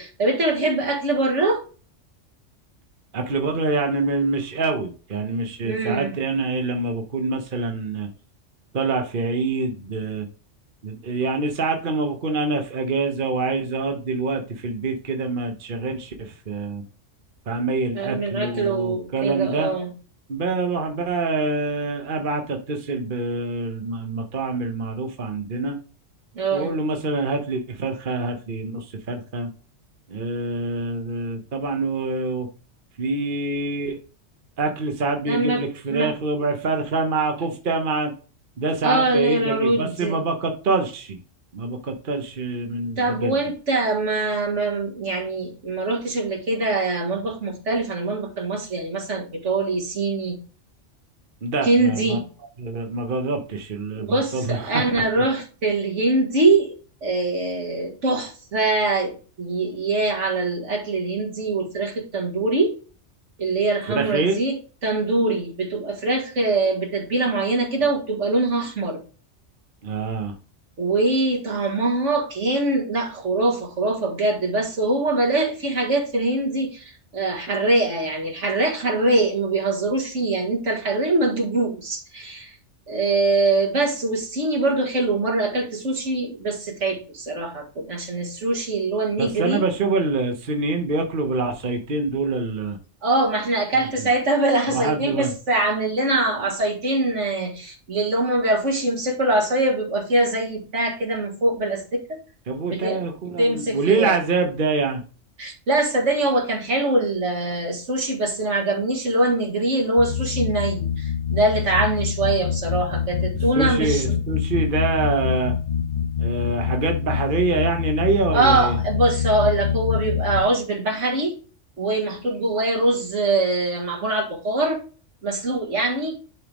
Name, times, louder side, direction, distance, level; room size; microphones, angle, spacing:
voice 1, 0.0-1.6 5.6-6.1 18.0-19.9 26.4-26.8 35.3-35.6 35.9-36.1 38.8-40.2 43.0-50.4 51.6-52.2 54.0-56.7 57.0-62.7 63.4-64.5 64.8-69.0 70.8-82.5 82.9-89.6 93.0-102.2 102.7-103.0 103.4-104.2 105.4-114.2 118.3-121.4 121.8-124.8 125.2-126.2, right 2 dB, 75° right, 2.1 m, -23 dB
voice 2, 3.1-8.1 8.7-10.3 10.8-16.8 17.5-19.7 20.3-25.8 26.5-29.5 30.1-32.5 33.0-34.0 34.6-38.1 38.6-41.2 41.5-43.4 51.4-52.2 52.6-55.2 63.8-64.4 69.8-70.3 89.2-92.8 94.7-95.3 102.5-105.0 113.5-115.5 116.2-118.8, right 3 dB, 45° right, 1.1 m, -25 dB
sound 1, 110.0-120.4, left 8 dB, 45° left, 0.9 m, -25 dB
11.0 x 3.7 x 3.5 m
omnidirectional pair, 1.3 m